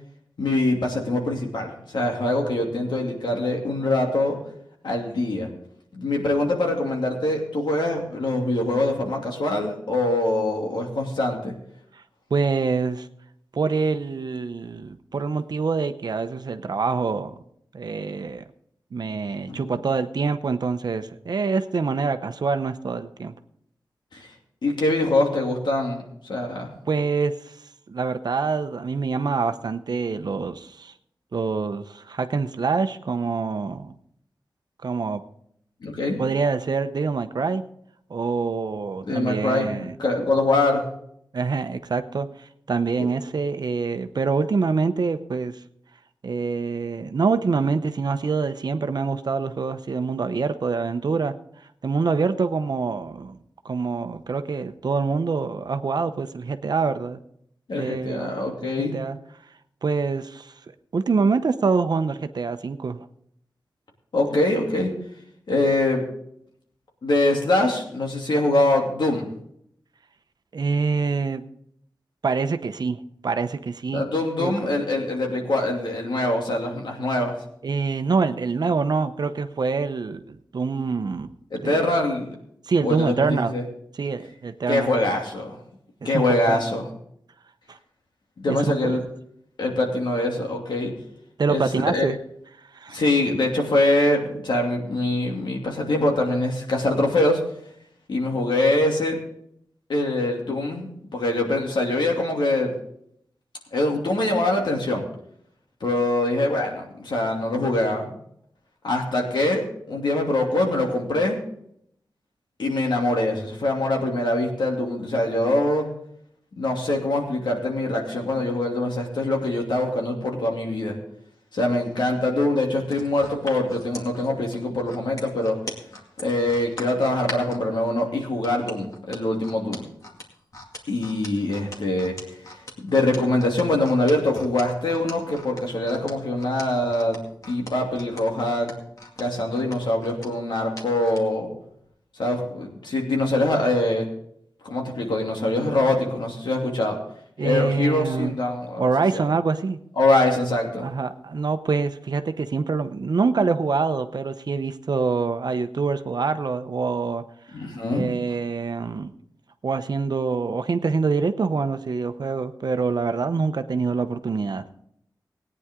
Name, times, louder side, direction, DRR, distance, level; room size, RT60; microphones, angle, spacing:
voice 1, 0.4-4.4 4.8-5.5 5.9-11.5 19.5-19.8 24.1-24.3 24.6-26.0 26.3-26.7 35.8-36.2 39.1-40.8 57.7-58.9 64.1-64.9 65.5-66.0 67.0-69.3 73.9-77.3 81.5-82.3 82.8-83.6 84.7-85.6 86.0-86.9 88.4-89.0 89.6-90.9 91.5-92.1 92.9-97.4 98.1-99.2 99.9-102.7 103.7-105.0 105.8-108.2 108.8-111.4 112.6-115.9 116.6-121.0 121.5-125.6 126.2-129.8 130.9-132.1 132.8-137.2 137.4-138.7 139.2-141.5 142.2-144.1 144.6-147.0 147.4-149.3 150.0-150.9 157.5-158.1, left 2 dB, 80° left, 0 dB, 2.7 m, -23 dB
voice 2, 12.3-13.1 13.5-17.3 17.7-18.4 18.9-23.3 26.9-27.5 27.9-30.9 31.3-34.0 34.8-35.2 36.2-37.6 38.1-39.9 41.3-45.6 46.2-51.3 51.8-53.4 53.6-57.2 57.8-58.3 58.6-59.2 59.8-60.5 60.9-63.1 70.5-71.4 72.2-74.0 74.4-74.5 77.6-81.3 81.6-81.9 82.6-83.5 84.0-84.9 86.1-86.6 87.7-87.8 88.5-88.6 88.8-89.0 91.4-92.2 92.7-93.0 147.4-148.3 148.8-149.8 150.8-157.2 157.9-159.1 159.6-164.7, right 4 dB, 65° right, 10 dB, 0.8 m, -25 dB
sound 1, 122.8-127.6 128.4-141.2 141.7-141.8, left 1 dB, 50° left, 2.3 m, -39 dB
17.5 x 9.7 x 3.7 m, 0.70 s
wide cardioid pair, 80°, 8 cm